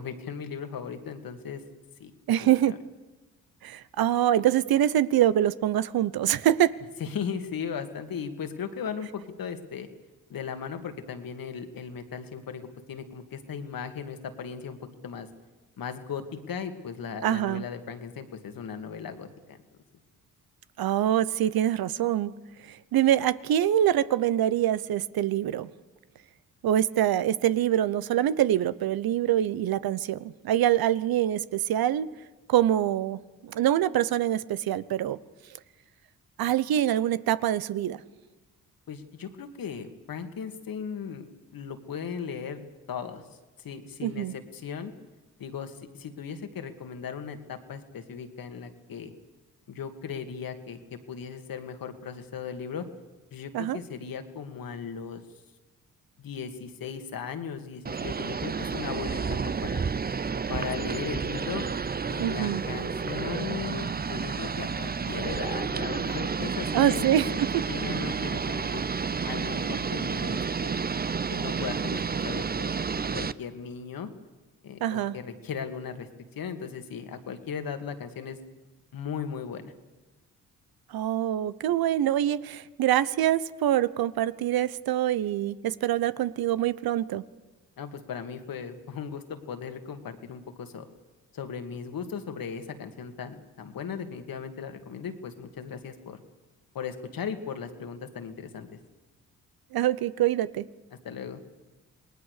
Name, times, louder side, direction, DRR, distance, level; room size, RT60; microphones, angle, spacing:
voice 1, 0.0-1.6 2.0-2.1 2.4-2.7 7.0-9.9 10.3-15.3 15.8-19.6 38.9-43.2 43.6-44.9 45.4-49.1 49.7-52.9 53.3-55.2 56.2-59.8 60.5-61.6 62.1-68.8 69.2-70.8 71.3-72.7 73.1-74.1 74.6-76.1 76.4-78.4 78.9-79.7 87.8-90.9 91.3-96.2 96.7-98.7 101.0-101.4, left 7 dB, 65° left, 7 dB, 2.4 m, -37 dB
voice 2, 2.3-2.7 3.6-6.7 17.2-17.6 20.8-22.3 22.6-25.7 26.6-32.1 32.5-35.2 36.4-38.0 44.0-44.3 53.5-53.8 62.2-62.6 66.7-67.5 74.8-75.1 80.9-87.2 99.7-100.6, right 12 dB, 70° right, 16 dB, 1.0 m, -25 dB
sound 1, 57.9-73.3, right 5 dB, 25° right, 0.7 m, -30 dB
27.5 x 19.5 x 6.7 m, 1.2 s
supercardioid pair, 55°, 37 cm